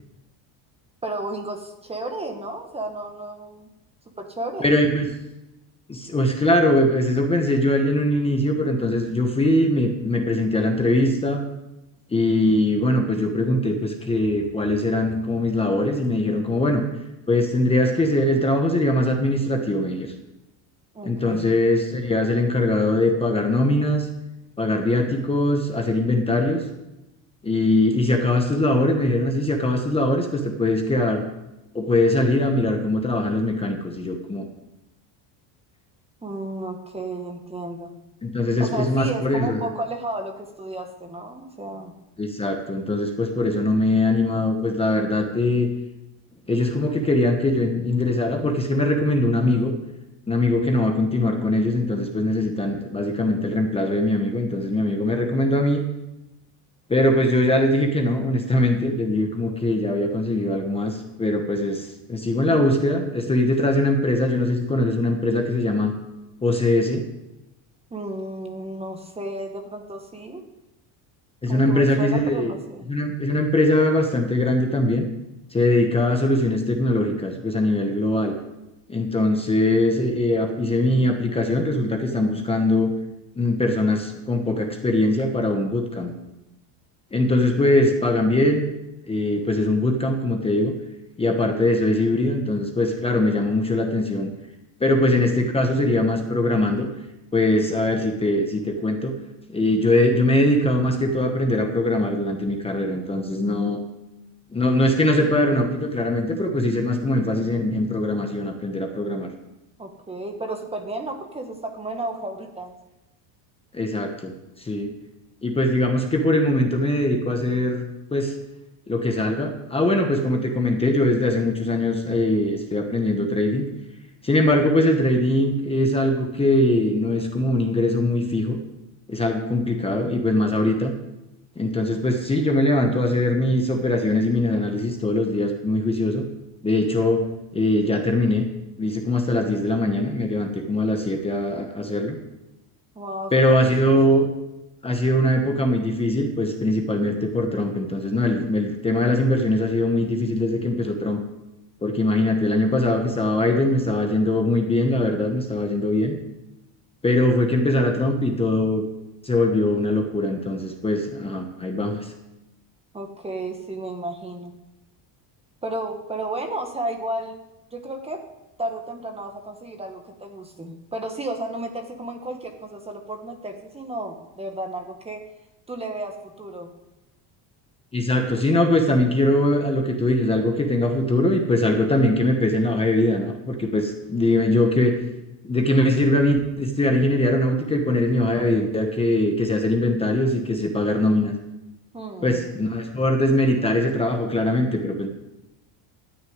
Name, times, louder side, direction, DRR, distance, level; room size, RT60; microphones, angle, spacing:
voice 1, 1.0-3.7 4.2-4.7 20.9-21.5 36.2-37.9 38.6-41.9 67.9-70.5 71.5-72.9 109.8-112.7 142.9-144.2 162.9-164.5 165.6-167.4 167.7-168.2 168.6-175.2 175.7-176.7 191.9-192.4, right 1 dB, 10° right, 4 dB, 1.1 m, -33 dB
voice 2, 4.6-5.1 5.9-11.4 12.1-16.8 17.3-20.1 21.0-24.1 24.6-26.6 27.4-31.2 31.7-34.5 38.2-39.7 42.2-45.7 46.5-49.7 50.3-55.8 56.9-65.9 66.4-67.0 71.4-72.5 72.9-75.1 75.5-78.3 78.9-82.9 83.4-86.1 87.1-88.7 89.1-90.7 91.2-94.3 94.8-96.9 97.3-99.1 99.5-103.8 104.5-109.3 113.7-114.3 114.6-114.9 115.4-118.3 118.9-123.7 124.2-128.6 129.1-130.9 131.6-136.2 136.6-137.2 137.5-138.4 138.8-142.1 143.3-144.3 144.8-151.2 151.8-156.2 157.0-158.9 159.2-162.1 177.9-184.9 185.4-191.3 192.2-195.1, left 1 dB, 10° left, 4 dB, 1.0 m, -21 dB
13.0 x 6.3 x 9.4 m, 0.96 s
cardioid pair, 165°, 48 cm